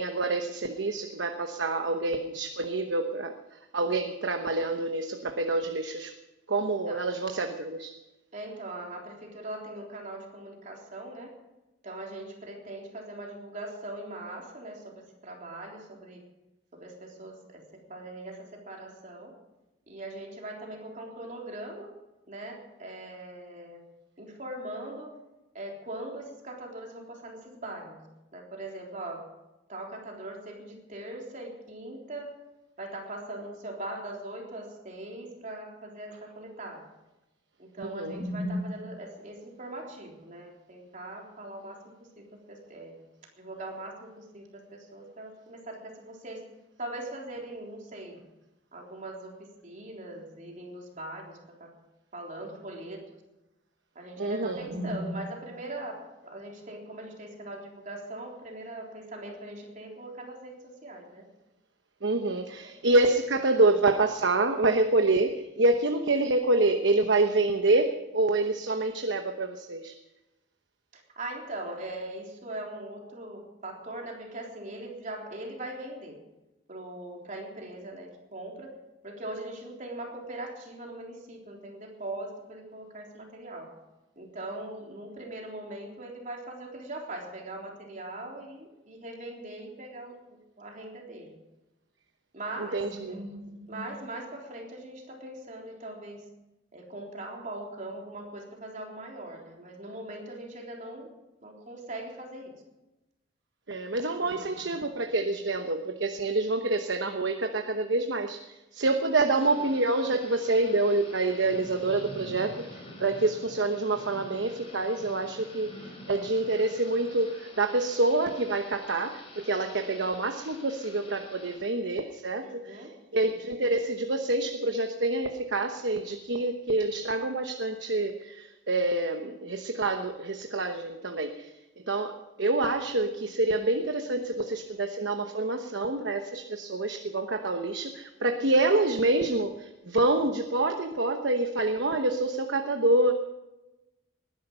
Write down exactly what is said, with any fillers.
agora esse serviço que vai passar alguém disponível, pra, alguém trabalhando nisso para pegar os lixos, como então, elas vão ser avisadas? É, então, a, a prefeitura ela tem um canal de comunicação, né? Então a gente pretende fazer uma divulgação em massa, né, sobre esse trabalho, sobre, sobre as pessoas é, fazerem essa separação. E a gente vai também colocar um cronograma, né, é, informando é, quando esses catadores vão passar nesses bairros. Né? Por exemplo, ó, tal catador sempre de terça e quinta vai estar passando no seu bairro das oito às seis para fazer essa coletada. Então a gente vai estar fazendo esse, esse informativo, né? Tentar falar o máximo possível para as pessoas, é, divulgar o máximo possível para as pessoas para elas começarem a ter essa consciência. Talvez fazerem, não sei, algumas oficinas, irem nos bairros para estar falando, folhetos. A gente ainda está pensando, mas a primeira, a gente tem, como a gente tem esse canal de divulgação, o primeiro pensamento que a gente tem é colocar nas redes sociais, né? Uhum. E esse catador vai passar, vai recolher, e aquilo que ele recolher, ele vai vender ou ele somente leva para vocês? Ah, então, é, isso é um outro fator, né? Porque assim, ele, já, ele vai vender para a empresa, né, que compra, porque hoje a gente não tem uma cooperativa no município, não tem um depósito para ele colocar esse material. Então, num primeiro momento, ele vai fazer o que ele já faz, pegar o material e, e revender e pegar a renda dele. Mas, Entendi. mas mais para frente a gente está pensando em talvez é, comprar um balcão, alguma coisa para fazer algo maior, né? Mas no momento a gente ainda não, não consegue fazer isso. É, mas é um bom incentivo para que eles vendam, porque assim eles vão querer sair na rua e catar cada vez mais. Se eu puder dar uma opinião, já que você é a idealizadora do projeto, para que isso funcione de uma forma bem eficaz, eu acho que é de interesse muito da pessoa que vai catar, porque ela quer pegar o máximo possível para poder vender, certo? E é de interesse de vocês que o projeto tenha eficácia e de que, que eles tragam bastante é, reciclado, reciclagem também. Então, eu acho que seria bem interessante se vocês pudessem dar uma formação para essas pessoas que vão catar o lixo, para que elas mesmo vão de porta em porta e falem, olha, eu sou o seu catador,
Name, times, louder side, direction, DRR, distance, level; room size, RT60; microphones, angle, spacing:
voice 1, 0.0-3.3 3.7-6.1 6.5-7.9 37.8-38.2 54.2-54.6 62.0-69.9 92.6-93.2 103.7-122.8 123.1-131.5 131.9-143.1, right 2 dB, 70° right, 5 dB, 1.1 m, -27 dB
voice 2, 8.3-11.3 11.8-16.2 16.7-17.6 17.9-19.3 19.9-21.9 22.3-23.8 24.2-25.1 25.5-28.0 28.3-29.2 29.7-32.3 32.8-36.8 37.6-41.8 42.2-43.0 43.4-46.4 46.8-48.2 48.7-49.3 49.6-51.7 52.1-53.0 54.0-61.2 70.9-76.2 76.7-78.7 79.0-83.7 84.2-91.3 92.3-96.3 96.7-101.1 101.4-102.5 104.2-104.9 109.2-109.7 122.4-123.3, right 1 dB, 45° right, 0 dB, 3.7 m, -40 dB
Thunder / Rain, 109.4-121.6, left 1 dB, 30° left, 4.6 m, -47 dB
20.0 x 11.0 x 5.6 m, 0.99 s
head